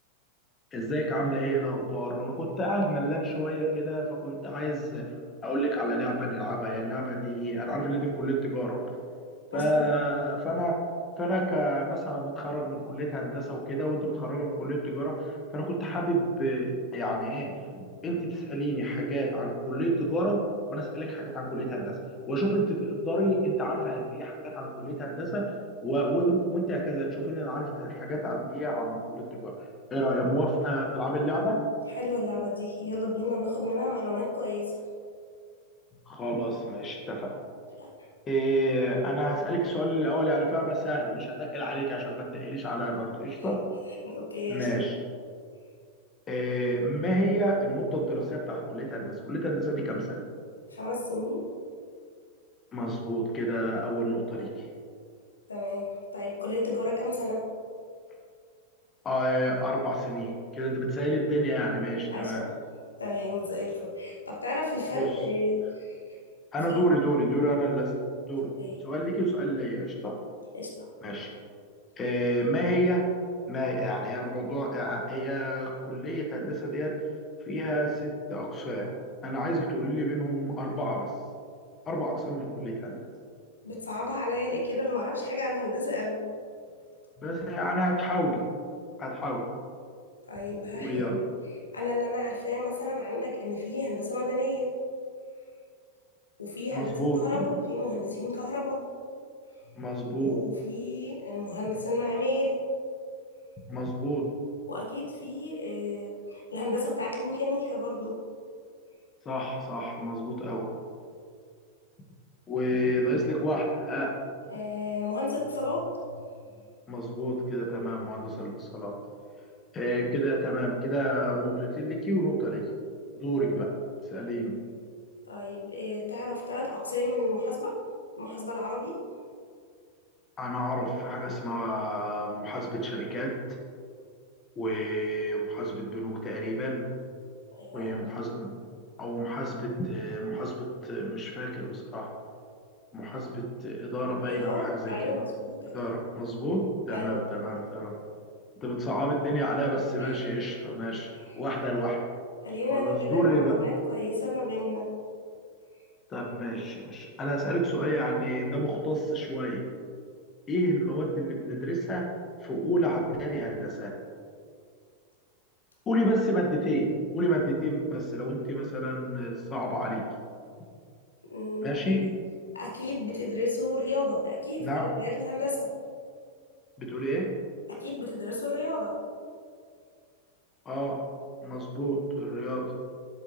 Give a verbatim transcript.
ازيك عاملة ايه الأخبار؟ أنا كنت قاعد ملان شوية كده فكنت عايز أقول لك على لعبة نلعبها، يعني اللعبة دي أنا عارف إن أنت في كلية تجارة. ف... فأنا فأنا كمثلا متخرج من كلية هندسة وكده وأنت متخرجة من كلية تجارة. فأنا كنت حابب آه، يعني إيه، أنت تسأليني حاجات عن كلية تجارة وأنا أسألك حاجات عن كلية هندسة، وأشوف أنت تقدري، أنت عارفة قد إيه حاجات عن كلية هندسة، و... و... وأنت هكذا تشوفي إن أنا عارف حاجات عن إيه عن كلية تجارة. آه، موافقة نلعب اللعبة؟ حلوة اللعبة دي، يلا بينا ناخد منها معلومات كويسة. خلاص ماشي اتفقنا. إيه، انا هسألك السؤال الاول، يعني فيها بس سهل، مش هتقل عليك عشان ما تقليش عليا برضه، قشطه. اوكي قشطة. ماشي. إيه، ما هي المدة الدراسية بتاعت كلية هندسة؟ كلية هندسة دي كام سنة؟ خمس سنين. مظبوط كده، أول نقطة ليكي. تمام. طيب كلية تجارة كام سنة؟ آه، أربع سنين كده، أنت بتسهل الدنيا يعني، ماشي عشرة. تمام. تمام زي الفل. طب تعرف الفرق بص، أنا في. دوري دوري دوري أنا اللي أسأل، دوري اوكي سؤال ليكي وسؤال ليا، قشطة. قشطة. ماشي. إيه، ما هي ما يعني هي الموضوع يعني هي كلية هندسة ديت فيها ست أقسام، أنا عايزك تقولي لي منهم أربعة بس، أربع أقسام من كلية هندسة. بتصعبها عليا ليه كده؟ انا ما اعرفش حاجة عن هندسة قوي. بس يعني هتحاولي، هتحاولي. طيب قولي يلا. يعني انا اللي انا عارفاه مثلا عندك ان في هندسة مدنية، وفي هندسة مظبوط. كهرباء، في مهندسين كهرباء، مظبوط. وفي مهندس المعماري، مظبوط. واكيد في آه، الهندسه بتاعت الميكانيكا برضو. صح صح مظبوط أوي. وناقص لك واحدة، ها. آه، مهندس اتصالات. مظبوط كده تمام، مهندس الاتصالات. آه كده تمام كده، نقطتين ليكي ونقطة ليكي. دورك بقى، اسأليني. طيب آه، تعرف ثلاث اقسام من المحاسبه؟ المحاسبه العربي. أنا أعرف حاجة اسمها محاسبة شركات، ومحاسبة بنوك تقريبا، ايوه. ومحاسبة أو محاسبة محاسبة مش فاكر بصراحة، محاسبة إدارة باينة أو اداره، حاجة زي ايوه كده. مظبوط كده. إدارة مظبوط تمام ايوه. تمام تمام. أنت بتصعب الدنيا عليا بس ماشي قشطة، ماشي واحدة لواحدة. خلينا خلاص ننقل دوري بقى. معلومات كويسه ما بيننا. طب ماشي ماشي، أنا هسألك سؤال يعني ده مختص شوية. إيه المواد اللي بندرسها في أولى إعدادي هندسة؟ قولي بس مادتين، قولي مادتين بس لو انت مثلا صعب عليكي. مم، ماشي. اكيد بتدرسوا رياضه، ده اكيد في نعم. بدايه الهندسه. بتقولي ايه؟ اكيد بتدرسوا الرياضه. اه مظبوط، الرياضة.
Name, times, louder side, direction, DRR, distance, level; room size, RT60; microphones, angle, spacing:
voice 1, 0.7-5.1 5.4-8.8 9.5-10.8 11.2-20.4 20.7-22.0 22.3-25.5 25.8-29.5 29.9-31.6 36.1-37.3 38.3-43.6 44.5-45.0 46.3-50.2 52.7-54.7 59.0-62.4 64.9-65.2 66.5-67.9 68.2-68.5 68.8-70.2 71.0-71.3 72.0-73.1 73.5-77.0 77.4-78.9 79.2-81.1 81.8-83.0 87.2-88.4 89.0-89.5 90.7-91.2 96.7-97.6 99.7-100.4 103.7-104.3 109.2-110.7 112.5-114.1 116.9-118.9 119.7-122.7 123.1-123.8 124.1-124.6 130.4-133.6 134.5-136.9 137.7-138.5 139.0-142.1 142.9-145.2 145.7-147.9 148.6-151.1 151.4-152.0 152.7-153.6 156.1-159.7 160.5-162.1 162.4-163.9 165.9-170.1 171.6-172.1 174.6-174.9 176.8-177.3 180.6-181.0 181.4-182.7, right 1 dB, 25° left, 0 dB, 1.5 m, -29 dB
voice 2, 9.5-9.9 32.0-34.7 37.8-37.9 43.9-44.7 50.7-51.4 54.4-54.6 55.5-57.4 62.1-62.5 63.0-66.0 66.7-66.8 68.6-68.7 70.5-70.9 83.6-86.2 90.3-91.2 91.5-94.7 96.4-98.8 100.1-102.6 104.7-108.2 114.5-116.0 123.3-123.7 125.3-127.8 128.2-129.0 137.6-137.9 144.2-145.7 146.9-147.6 150.0-150.1 151.1-151.4 152.4-154.9 171.2-171.8 172.5-175.7 177.7-179.0, left 2 dB, 75° left, -3 dB, 1.6 m, -32 dB
10.5 x 7.7 x 3.2 m, 2.2 s
figure-of-eight pair, 90°, 0 cm